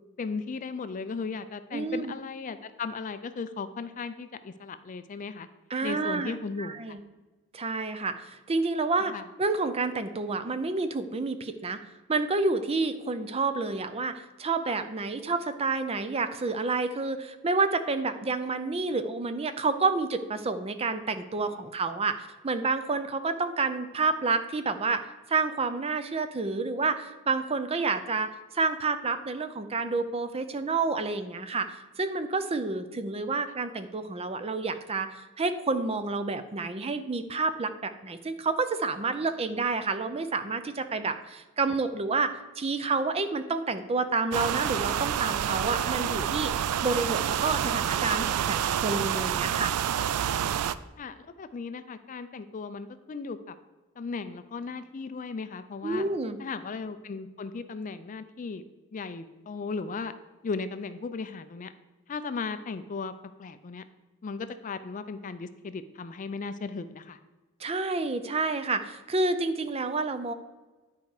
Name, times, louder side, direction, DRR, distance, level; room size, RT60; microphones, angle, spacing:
voice 1, 0.2-5.5 5.8-6.8 9.1-9.3 51.0-53.6 54.0-56.0 56.4-58.6 58.9-60.1 60.4-61.7 62.1-63.1 63.4-63.8 64.2-67.2, left 4 dB, 35° left, 12 dB, 0.4 m, -36 dB
voice 2, 1.7-2.1 5.7-7.0 7.5-11.8 12.1-46.5 46.8-49.7 55.8-56.4 67.6-70.3, right 3 dB, 25° right, 10 dB, 0.5 m, -29 dB
Wind noise in high quality, 44.3-50.8, right 9 dB, 85° right, 0.3 m, -28 dB
10.5 x 4.6 x 4.8 m, 1.2 s
head